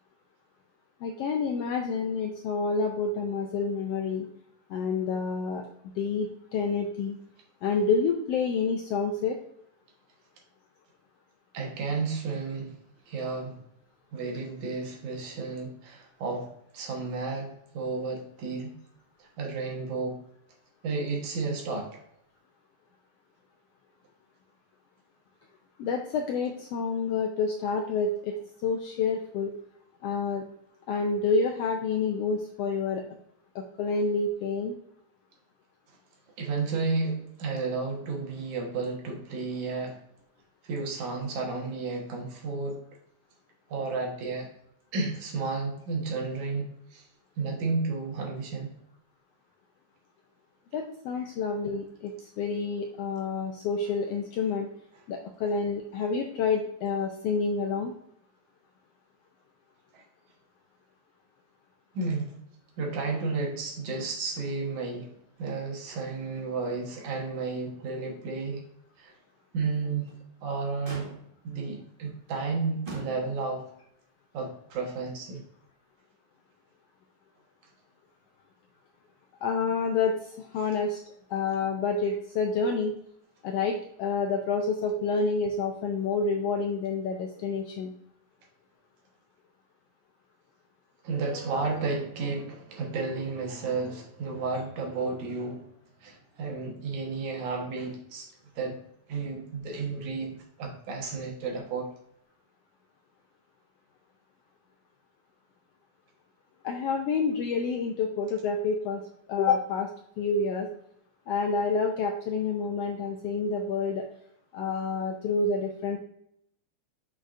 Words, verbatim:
I can imagine it's all about the muscle memory and the dexterity. And do you play any songs yet? I can swim a very base version of somewhere over the rainbow. Uh, It's a start. That's a great song uh, to start with. It's so cheerful. Uh, and do you have any goals for your ukulele playing? Eventually, I love to be able to play a few songs around a comfort or at a small gathering. Nothing too ambition. That sounds lovely. It's very uh, social instrument. The ukulele. Have you tried uh, singing along? Hmm. You're trying to let's just see my uh, sing voice and my ukulele play mm, or the time level of a proficiency. Uh, that's honest, uh, but it's a journey, right? Uh, the process of learning is often more rewarding than the destination. And that's what I keep telling myself. What about you? Um, any habits that you that you read are passionate about? I have been really into photography for uh, past few years, and I love capturing a moment and seeing the world uh, through the different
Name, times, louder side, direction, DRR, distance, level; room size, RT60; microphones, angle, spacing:
voice 1, 1.0-4.3 4.7-5.7 5.9-7.2 7.6-9.4 25.8-29.5 30.0-30.4 30.9-33.0 33.5-34.8 50.7-54.7 55.1-57.9 79.4-81.0 81.3-82.9 83.4-87.9 106.6-109.0 109.3-109.9 110.2-110.7 111.3-114.0 114.5-116.0, left 4 dB, 80° left, 3 dB, 1.4 m, -28 dB
voice 2, 11.5-12.8 13.1-13.6 14.1-16.5 16.7-18.7 19.2-20.2 20.8-21.9 36.4-40.0 40.6-42.8 43.7-44.5 44.9-47.0 47.4-48.7 59.9-60.0 61.9-62.3 62.8-65.1 65.4-68.6 69.0-69.1 69.5-70.1 70.4-71.1 71.4-73.6 74.3-75.4 91.0-95.7 96.0-98.3 98.6-98.8 99.1-101.9, right 4 dB, 85° right, 0 dB, 2.8 m, -32 dB
Motor vehicle (road), 63.9-64.5 64.8-64.9 65.5-66.4 66.8-67.0 67.5-67.6 69.8-70.3 70.8-71.5 72.3-72.4 72.9-73.7 74.7-74.8, right 1 dB, 30° right, 1.0 m, -45 dB
6.6 x 6.2 x 2.6 m, 0.73 s
omnidirectional pair, 3.3 m